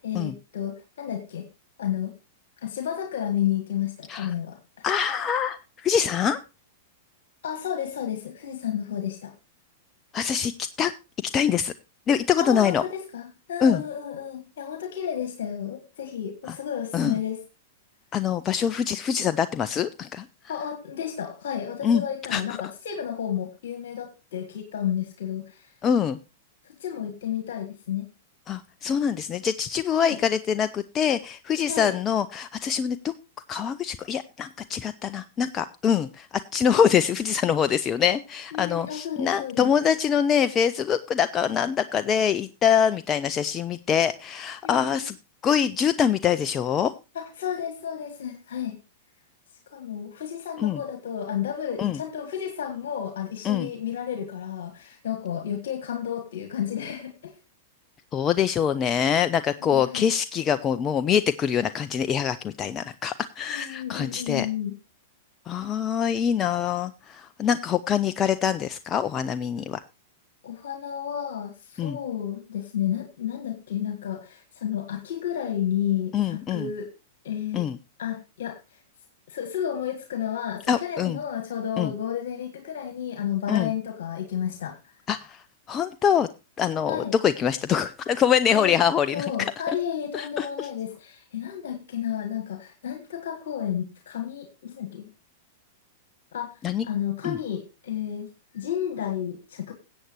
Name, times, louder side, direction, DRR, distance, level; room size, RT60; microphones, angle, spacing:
voice 1, 0.0-1.4 1.8-2.1 2.6-4.9 7.4-9.3 12.4-17.4 20.5-25.8 26.6-28.0 29.9-30.2 31.6-31.9 38.5-39.7 44.6-45.0 47.1-48.7 49.7-57.3 59.6-60.1 63.5-64.7 70.4-76.9 77.2-77.6 78.0-78.8 79.3-84.9 86.9-87.1 88.5-88.7 89.1-95.1 96.3-98.3 98.5-99.7, left 9 dB, 70° left, 6 dB, 1.6 m, -31 dB
voice 2, 4.8-6.4 10.1-10.5 10.8-10.9 11.3-11.7 12.1-12.8 13.6-13.8 16.9-17.2 18.1-20.3 21.8-22.0 22.3-22.4 25.8-26.2 28.5-33.1 33.5-45.1 45.4-46.9 50.6-50.8 51.8-52.0 53.4-53.7 58.1-64.5 65.5-69.8 71.8-72.0 76.1-76.7 77.5-77.8 80.7-81.2 81.8-81.9 83.5-83.7 85.1-85.4 85.7-86.3 86.6-89.3 90.1-90.5 96.6-96.8 97.2-97.4, left 8 dB, 30° left, 11 dB, 0.5 m, -24 dB
17.0 x 8.0 x 3.0 m, 0.28 s
hypercardioid pair, 105°, 0 cm